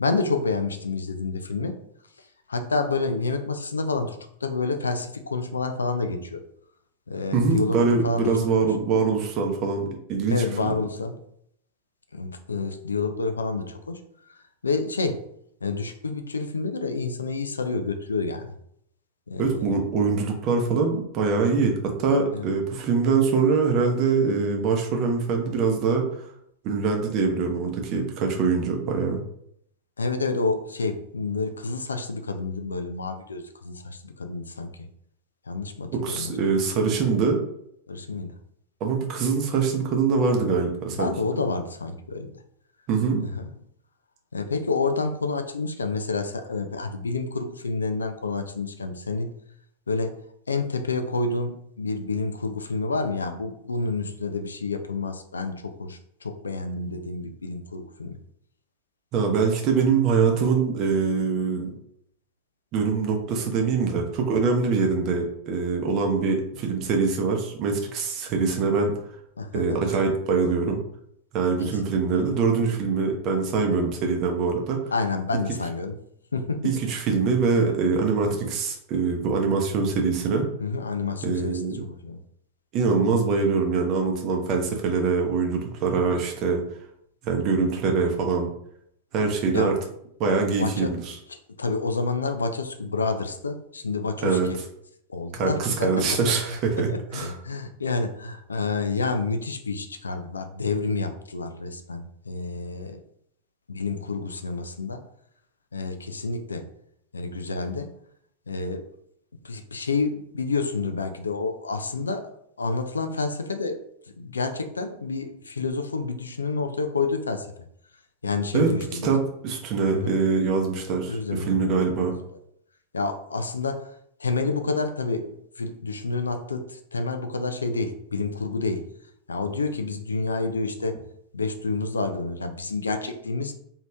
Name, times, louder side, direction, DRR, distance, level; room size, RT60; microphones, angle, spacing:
voice 1, 0.0-1.8 2.5-6.4 7.1-8.7 10.3-11.2 12.1-14.0 14.6-15.2 15.6-18.5 19.3-19.8 22.3-22.5 30.0-34.9 35.5-36.3 37.9-38.3 40.9-42.3 43.2-43.5 44.3-49.3 49.9-50.2 50.5-58.2 69.4-70.0 71.7-72.2 74.9-75.9 76.3-76.7 78.2-78.4 80.6-82.2 86.1-86.2 89.5-89.8 90.5-90.9 91.6-94.6 95.1-95.9 96.8-103.0 103.7-105.0 105.7-106.7 107.1-107.9 108.5-108.9 109.4-112.3 112.6-113.8 114.2-117.5 118.2-119.1 119.9-120.2 120.9-121.9 122.9-123.9 124.2-128.8 129.3-131.0 131.3-133.5, left 3 dB, 75° left, 7 dB, 0.3 m, -29 dB
voice 2, 7.3-10.7 19.4-26.1 26.6-29.2 35.9-37.4 38.8-41.1 42.9-43.2 59.1-61.7 62.7-68.9 69.5-70.8 71.3-74.8 76.6-80.5 81.2-81.8 82.7-86.6 87.2-88.5 89.1-89.7 90.2-91.2 94.2-94.5 95.3-97.3 118.5-118.7 119.0-122.1, right 4 dB, 40° right, 2 dB, 0.6 m, -23 dB
3.0 x 2.7 x 2.2 m, 0.71 s
figure-of-eight pair, 90°, 0 cm